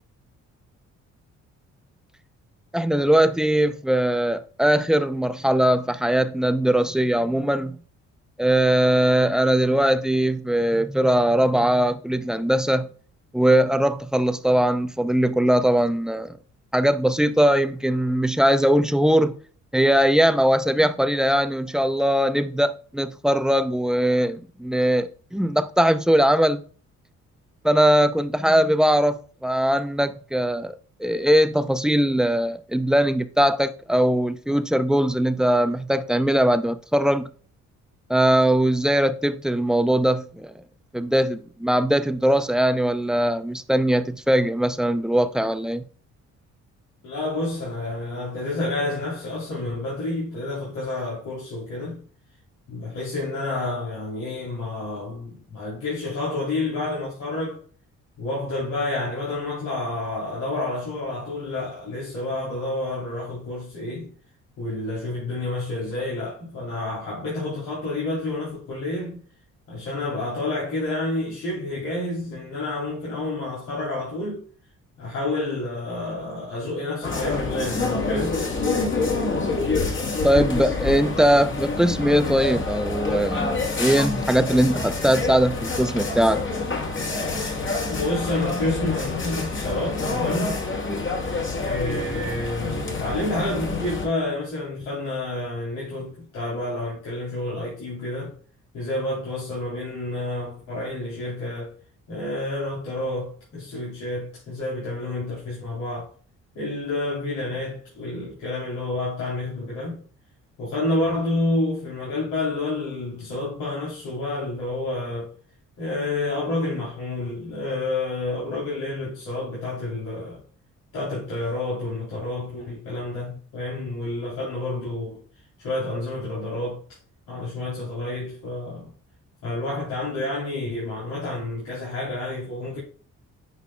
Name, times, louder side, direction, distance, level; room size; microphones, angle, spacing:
voice 1, 2.7-7.8 8.4-12.9 13.3-16.3 16.7-19.4 19.7-26.6 27.6-37.3 38.1-40.5 40.9-45.8 80.2-86.4, right 1 dB, ahead, 0.5 m, -20 dB
voice 2, 47.0-52.0 52.7-57.6 58.2-64.1 64.6-69.2 69.7-74.4 75.0-78.4 87.9-90.6 91.6-98.3 98.7-101.7 102.1-106.1 106.6-110.0 110.6-115.3 115.8-120.4 120.9-125.2 125.6-126.8 127.3-128.9 129.4-132.8, left 2 dB, 85° left, 3.5 m, -29 dB
sound 1, 77.0-94.1, left 3 dB, 40° left, 2.3 m, -27 dB
8.3 x 5.3 x 2.3 m
cardioid pair, 90°, 30 cm